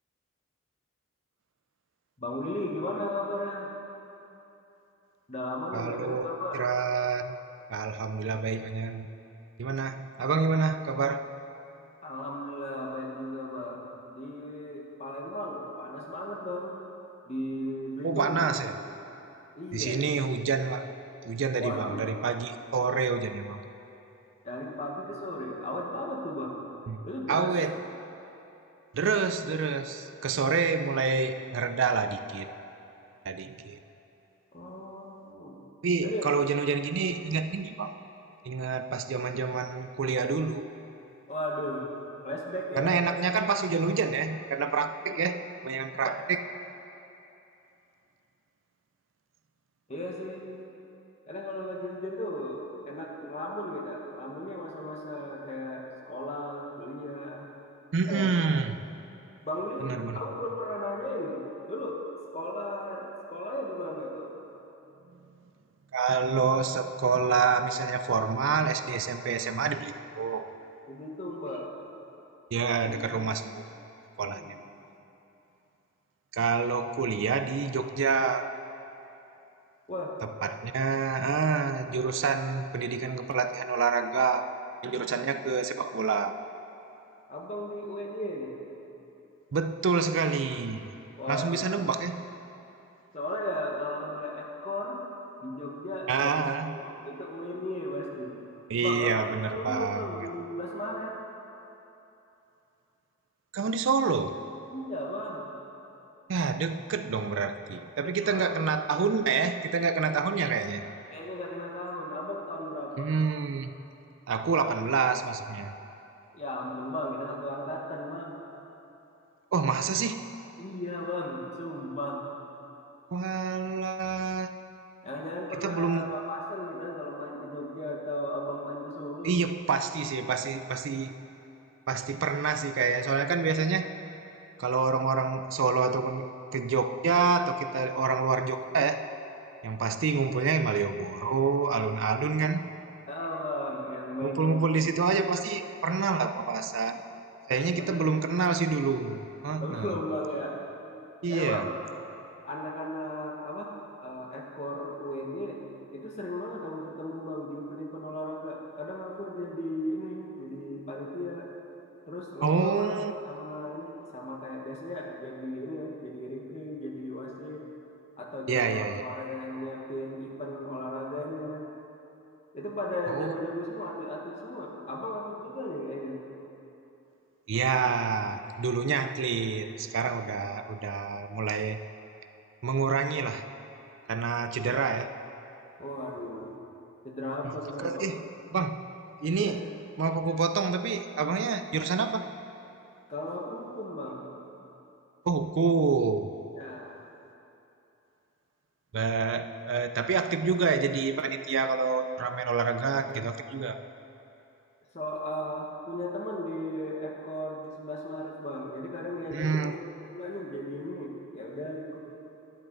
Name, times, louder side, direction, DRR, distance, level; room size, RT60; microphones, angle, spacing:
voice 1, 2.2-3.7 5.3-6.6 12.0-16.8 17.3-18.5 19.5-20.0 21.6-22.0 24.4-26.6 27.0-27.5 34.5-35.6 36.0-36.3 41.3-42.0 42.2-42.9 45.1-45.2 46.0-46.2 49.9-50.5 51.3-57.5 58.1-58.3 59.4-62.0 62.3-64.3 69.1-69.2 70.9-71.8 72.8-73.2 74.2-74.5 79.9-80.1 84.9-85.3 87.3-88.5 91.2-91.7 93.1-95.0 95.4-98.3 98.8-99.1 99.5-101.2 104.7-105.5 108.0-108.5 111.1-113.1 116.3-118.4 120.6-122.2 125.0-129.3 143.1-144.6 147.7-148.1 149.6-150.6 151.3-151.7 152.4-155.6 155.9-161.5 162.1-162.9 163.2-167.6 168.2-171.7 172.5-176.2 185.8-186.5 187.0-188.1 189.4-189.6 193.1-194.3 196.6-197.0 204.9-212.0, left 1 dB, 30° left, -1 dB, 1.3 m, -36 dB
voice 2, 5.7-6.3 6.5-7.4 7.7-9.1 9.6-11.3 18.0-18.7 19.7-20.8 21.2-23.6 26.9-27.0 27.3-27.7 28.9-32.5 33.3-33.8 35.8-37.9 38.4-40.7 42.7-45.4 45.6-46.4 57.9-58.8 59.8-60.2 65.9-70.5 72.5-73.6 74.2-74.4 76.3-78.5 80.2-84.5 84.8-86.3 89.5-90.9 91.3-92.2 96.1-96.7 98.7-100.0 103.5-104.4 106.3-110.8 113.0-113.7 114.3-115.7 119.5-120.3 123.1-124.5 125.6-126.1 129.2-131.1 131.9-133.9 134.6-136.3 136.5-139.0 139.6-142.6 144.2-147.0 147.5-149.9 151.2-151.6 162.4-163.1 168.5-169.0 173.1-173.3 177.5-181.8 182.6-183.4 184.1-185.1 187.8-188.2 188.5-188.8 189.2-189.6 190.0-192.3 195.3-196.3 198.9-203.8 209.3-209.8, right 5 dB, 65° right, 10 dB, 0.4 m, -28 dB
12.0 x 10.5 x 3.9 m, 2.9 s
head